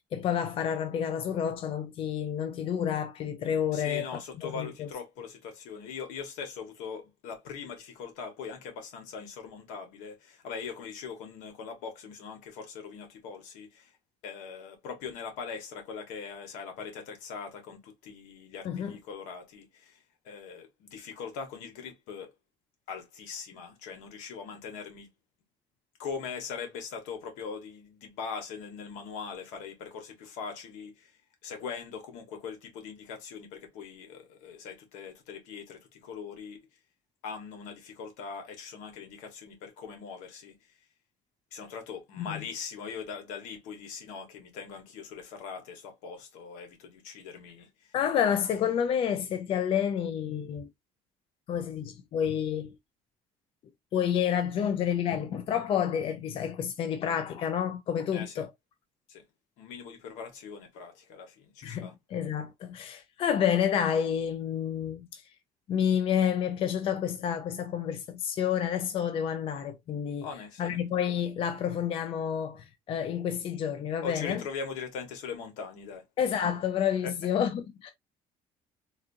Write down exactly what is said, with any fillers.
E poi va a fare arrampicata su roccia, non ti, non ti dura più di tre Sì, ore no, sottovaluti praticamente. troppo la situazione. Io, io stesso ho avuto la prima difficoltà, poi anche abbastanza insormontabile. Vabbè, io come dicevo con, con la box mi sono anche forse rovinato i polsi, eh, proprio nella palestra, quella che è, sai, la parete attrezzata con tutti gli artigli Mhm. colorati. Eh, difficoltà con il grip altissima, cioè non riuscivo a mantenermi come sarebbe stato proprio di, di base nel, nel manuale, fare i percorsi più facili, seguendo comunque quel tipo di indicazioni, perché poi, eh, sai, tutte, tutte le pietre, tutti i colori hanno una difficoltà e ci sono anche le indicazioni per come muoversi. Mi sono trovato Mhm. malissimo, io da, da lì poi dissi no, che mi tengo anch'io sulle ferrate, sto a posto, evito di uccidermi. Ah, beh, ma secondo me se ti alleni, come si dice, puoi, puoi raggiungere i livelli. Purtroppo de- è, bis- è questione di pratica, no? Come Eh sì, tutto. sì, un minimo di preparazione pratica alla fine ci sta. Esatto. Va bene, dai. mm, Mi, mi è, mi è piaciuta questa, questa conversazione. Adesso devo andare, quindi Oh, ne sì. magari poi la approfondiamo, eh, in questi giorni, va O ci bene? ritroviamo direttamente sulle montagne, dai. Esatto, bravissimo.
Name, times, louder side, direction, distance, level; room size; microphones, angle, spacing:
voice 1, 0.1-4.1 4.4-4.9 18.6-19.0 42.2-42.4 47.9-50.7 51.5-52.7 53.9-58.5 61.6-65.2 65.7-70.3 70.6-74.4 76.2-77.9, left 8 dB, 50° left, 0.5 m, -29 dB
voice 2, 3.7-13.9 14.2-20.0 20.2-22.3 22.9-25.1 26.0-31.1 31.4-36.6 37.2-40.6 41.5-47.9 58.1-58.5 59.1-59.2 59.6-61.9 70.2-70.8 74.0-76.0 77.0-77.1, left 6 dB, 85° left, 1.2 m, -41 dB
4.1 x 2.4 x 2.5 m
cardioid pair, 125°, 12 cm